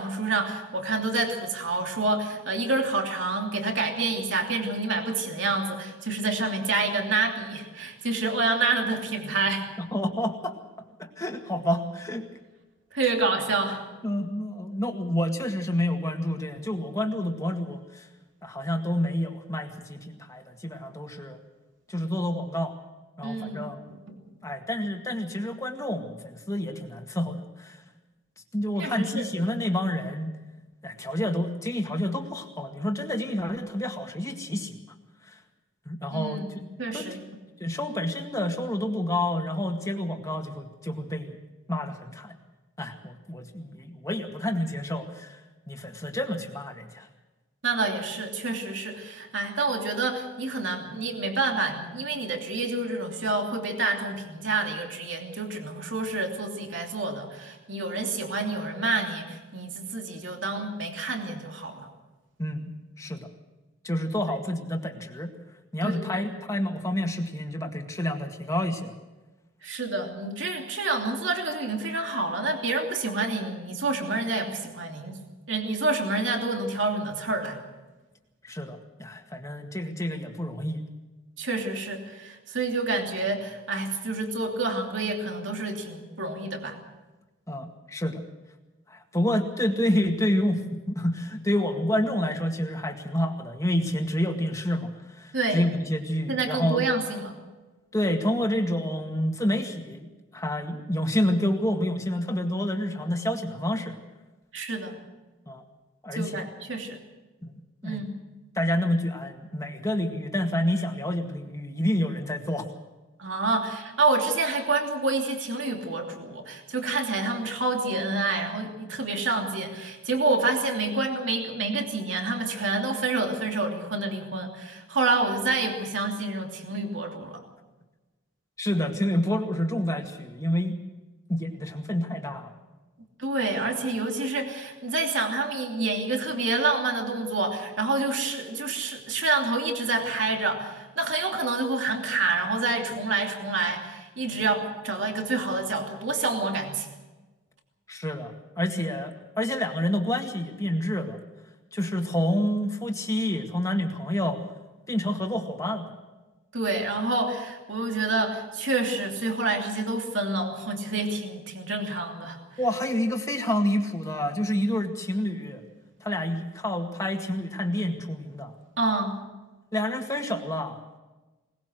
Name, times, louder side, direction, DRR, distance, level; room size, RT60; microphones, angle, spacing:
voice 1, 0.0-9.7 12.9-13.9 23.2-23.7 28.8-29.2 36.1-37.2 47.6-61.9 64.3-64.4 65.8-66.2 69.6-75.2 75.5-77.6 81.4-86.8 95.3-95.6 96.3-97.3 104.5-105.0 106.1-107.0 107.8-108.1 113.2-127.4 133.2-146.9 156.5-162.4 168.8-169.2, right 3 dB, 70° right, 3 dB, 3.0 m, -28 dB
voice 2, 9.8-10.6 11.0-12.3 14.0-18.1 18.4-21.4 21.9-22.7 23.2-23.8 24.4-27.8 28.5-30.3 30.8-34.8 35.3-35.4 35.9-37.1 37.6-41.4 41.7-42.3 42.8-45.4 45.7-47.1 62.4-63.3 63.8-65.3 65.7-68.9 78.4-80.8 87.5-88.2 88.9-96.8 97.9-100.1 100.3-104.0 105.5-105.6 106.0-106.4 107.4-108.0 108.6-112.7 128.6-130.8 131.3-132.5 147.9-151.2 151.7-154.4 154.9-155.9 162.6-165.6 166.0-168.5 169.7-170.8, left 1 dB, 15° left, 4 dB, 2.0 m, -28 dB
21.5 x 20.5 x 6.5 m, 1.1 s
head